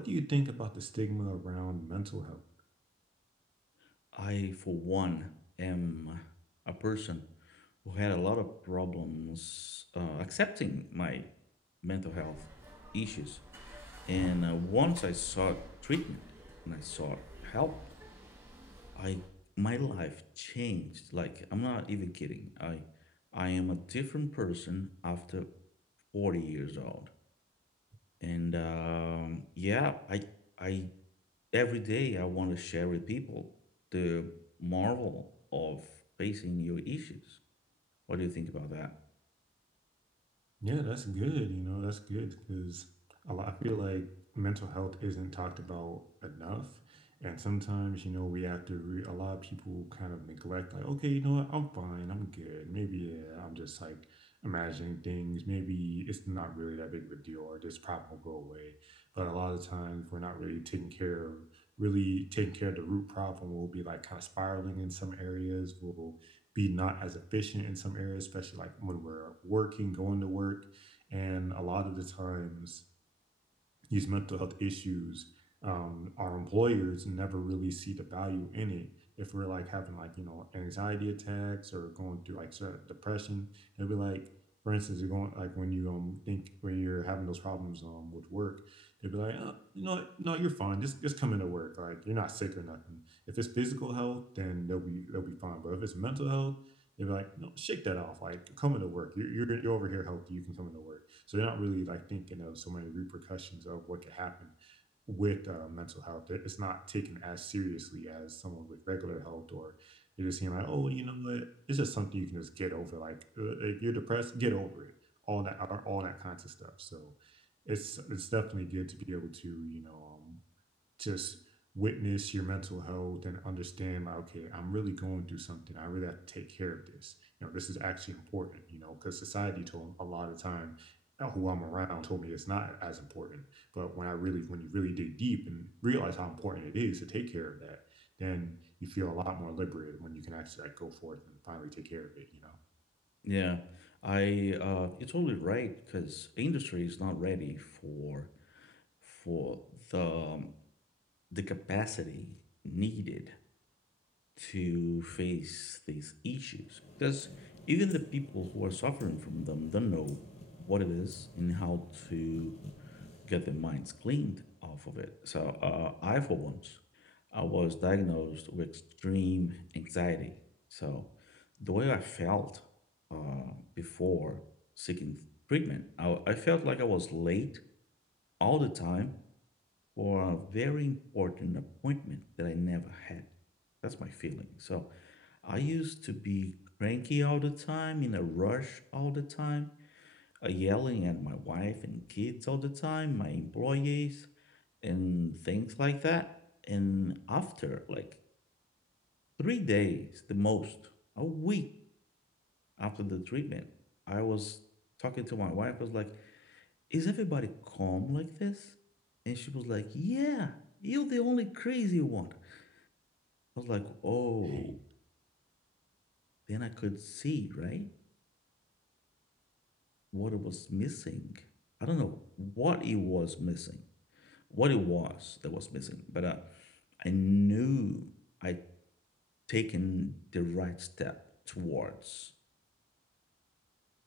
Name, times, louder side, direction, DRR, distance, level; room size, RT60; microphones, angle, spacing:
voice 1, 0.0-2.4 40.6-42.8 43.2-44.1 44.3-72.8 73.9-75.3 75.6-78.9 79.2-84.2 84.6-96.6 97.0-104.8 105.1-114.9 115.3-120.4 121.0-121.4 121.7-127.1 127.4-138.6 138.8-142.6 214.4-214.7, right 2 dB, 30° right, 12 dB, 0.5 m, -37 dB
voice 2, 4.1-5.3 5.6-6.3 6.8-7.2 7.9-11.2 11.8-12.4 12.9-13.4 14.1-15.6 15.8-16.2 16.7-17.2 17.4-17.7 19.0-19.2 19.6-22.8 23.3-25.4 26.1-27.1 28.2-30.2 30.6-30.9 31.5-33.4 33.9-34.3 34.6-35.2 35.5-35.8 36.2-37.2 38.1-38.9 143.2-143.6 144.0-148.3 149.1-150.5 151.3-152.3 152.6-153.4 154.4-157.3 157.7-160.2 160.7-162.5 163.2-164.3 164.6-166.8 167.3-168.7 169.0-170.3 170.7-171.0 171.6-172.5 173.1-174.4 174.8-175.1 175.5-177.5 178.4-179.1 180.0-183.2 183.8-185.2 185.4-186.5 186.8-189.7 190.0-194.3 194.8-196.2 196.7-198.0 199.4-200.7 201.2-201.6 202.8-203.6 204.1-204.6 205.0-206.1 206.9-208.7 209.3-210.5 210.8-212.6 213.6-214.7 216.5-217.9 220.1-221.3 221.8-223.8 224.5-226.4 227.0-228.0 228.4-228.6 229.5-231.1 231.5-232.3, left 3 dB, 65° left, 14 dB, 0.5 m, -33 dB
sound 1, 12.1-19.3, equal, 15° right, 1.4 m, -50 dB
sound 2, 156.4-164.7, left 1 dB, 40° left, 1.1 m, -52 dB
11.0 x 5.1 x 5.0 m, 0.74 s
head